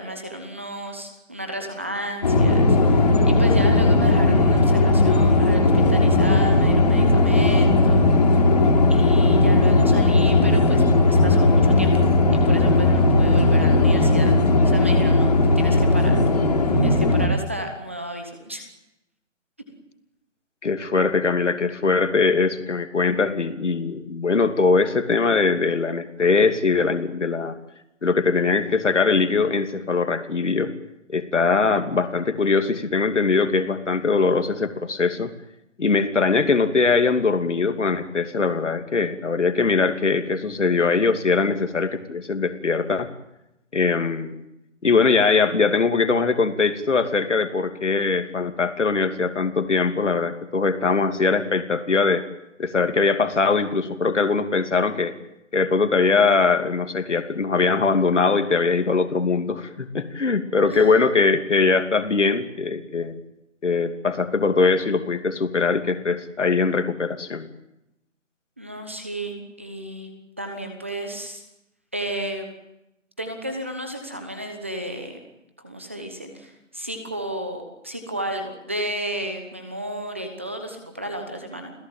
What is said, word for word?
me hicieron unos, unas resonancias y pues ya luego me dejaron en observación, me dejaron hospitalizada, me dieron medicamento y ya luego salí, pero pues, pues pasó mucho tiempo y por eso pues no pude volver a la universidad. O sea, me dijeron, no, tienes que parar, tienes que parar hasta nuevo aviso. Qué fuerte, Camila, qué fuerte eso que me cuentas y, y bueno, todo ese tema de, de la anestesia y de, la, de, la, de lo que te tenían que sacar el líquido encefalorraquídeo está bastante curioso y sí tengo entendido que es bastante doloroso ese proceso y me extraña que no te hayan dormido con anestesia. La verdad es que habría que mirar qué, qué sucedió ahí o si era necesario que estuvieses despierta. Eh, y bueno, ya, ya, ya tengo un poquito más de contexto acerca de por qué faltaste a la universidad tanto tiempo. La verdad es que todos estábamos así a la expectativa de, de saber qué había pasado. Incluso creo que algunos pensaron que, que de pronto te había, no sé, que ya te, nos habían abandonado y te habías ido al otro mundo. Pero qué bueno que, que ya estás bien, que, que, que pasaste por todo eso y lo pudiste superar y que estés ahí en recuperación. No, sí, y también pues eh, tengo que hacer unos exámenes de, ¿cómo se dice? Psico, psico algo, de memoria y todo, lo tengo para la otra semana.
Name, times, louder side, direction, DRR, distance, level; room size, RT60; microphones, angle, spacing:
voice 1, 0.0-8.0 8.3-8.4 8.9-10.8 11.1-12.1 12.3-14.3 14.6-16.1 16.8-18.6 60.7-61.0 68.6-70.1 70.4-71.4 71.9-72.5 73.2-75.2 75.6-81.7, right 1 dB, 10° right, 5 dB, 1.1 m, -32 dB
sound 1, 2.2-17.3, left 2 dB, 30° left, 3.8 m, -17 dB
voice 2, 20.6-27.6 28.0-30.7 31.1-35.3 35.8-43.1 43.7-44.4 44.8-52.2 52.6-55.1 55.5-63.2 63.6-67.5, left 4 dB, 65° left, 9 dB, 2.8 m, -21 dB
29.0 x 17.5 x 9.0 m, 0.89 s
hypercardioid pair, 180°, 38 cm